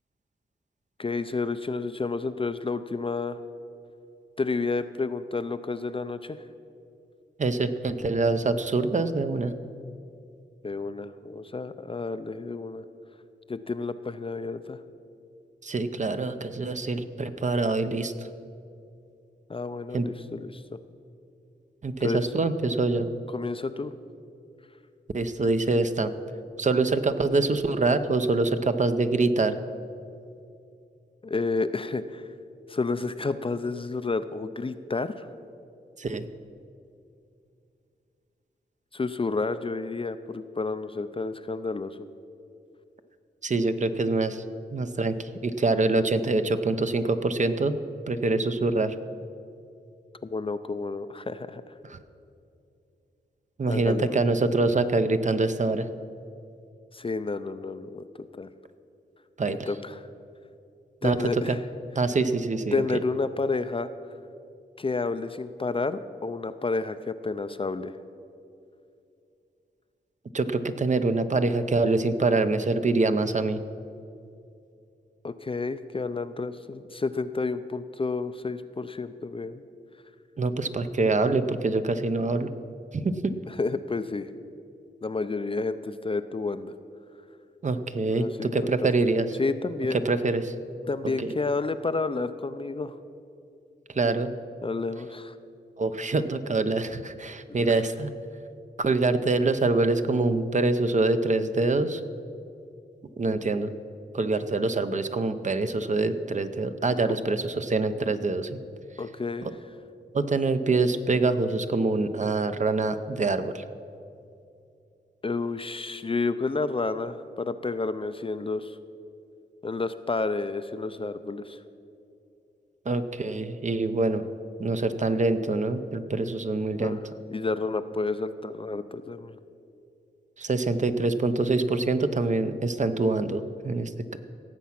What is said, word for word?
¿Qué dice Richie? Nos echamos entonces la última trivia de preguntas locas de la noche. Ese, el de las absurdas de una. De una, vamos a, a darle de una. Ya tiene la página abierta. Sí, claro, acá ya estoy preparado y listo. Ah, bueno, Em- listo, listo. ¿Empiezas tú o Entonces, empiezo yo? comienza tú. Listo, dice esta. ¿Solo ser capaz de susurrar o solo ser capaz de gritar? Eh, ¿Solo es capaz de susurrar o gritar? Sí, Susurrar, yo diría, por- para no ser tan escandaloso. sí, yo creo que es más, más tranqui. Y claro, el ochenta y ocho punto cinco por ciento prefiere susurrar. ¿Cómo no? ¿Cómo no? Imagínate Hágale. acá nosotros acá gritando a esta hora. Sí, no, no, no, no, total. Me Baila. toca. No, te Tener, toca. Ah, sí, sí, sí, sí, ok. tener una pareja que hable sin parar o una pareja que apenas hable. Yo creo que tener una pareja que hable sin parar me serviría más a mí. Ok, que hablan setenta y uno punto seis por ciento, bien. No, pues para que hable, porque yo casi no hablo. Pues sí, la mayoría de gente está de tu banda. Ok, No, sí, ¿tú qué total. preferirías? Sí, ¿O qué también. prefieres? Ok, También que hable para hablar conmigo. claro. Hablemos. Obvio, toca hablar. Mira esta. Colgarte de los árboles como un perezoso de tres dedos. No entiendo. Colgarte de los árboles como un perezoso de tres dedos. Ah, ya los perezosos tienen tres dedos, sí. Ok. O, o tener pies pegajosos como una rana de árbol. Ush, yo digo que la rana para pegarme así en los, en las paredes, en los árboles. Ok, y bueno, no ser tan lento, ¿no? El perezoso es muy lento. Ajá. Y la rana puede saltar harto también. Sesenta y tres punto seis por ciento también está en tu bando en este caso.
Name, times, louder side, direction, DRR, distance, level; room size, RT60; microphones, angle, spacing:
voice 1, 1.0-3.4 4.4-6.4 10.6-12.8 13.5-14.8 19.5-20.6 22.0-22.2 23.3-23.9 31.2-32.2 32.7-35.3 38.9-42.1 50.2-51.6 53.7-54.2 56.9-58.1 58.4-58.5 59.7-60.0 61.0-61.6 62.7-63.9 64.8-67.9 75.2-79.6 83.5-84.3 85.0-86.7 88.1-88.5 88.8-88.9 89.4-90.0 90.9-92.9 94.6-95.4 97.7-97.8 109.0-109.5 115.2-118.8 119.6-121.6 126.8-127.0 127.3-129.4, left 3 dB, 30° left, 11 dB, 0.5 m, -30 dB
voice 2, 7.4-9.5 15.6-18.3 19.9-20.1 21.8-23.1 25.1-26.1 26.6-29.5 36.0-36.2 43.4-44.4 44.7-47.8 48.1-49.0 51.9-52.0 53.6-55.9 59.4-59.7 61.0-61.6 62.0-62.8 70.3-73.6 80.4-82.5 82.9-83.3 87.6-89.4 90.0-90.5 91.2-91.3 93.9-94.3 95.8-98.1 98.8-102.0 103.2-103.7 104.1-108.6 109.4-109.5 110.1-113.6 122.9-124.3 124.6-127.0 130.4-134.2, right 3 dB, 40° right, 10 dB, 0.7 m, -25 dB
17.0 x 7.3 x 5.9 m, 2.6 s
cardioid pair, 75°, 18 cm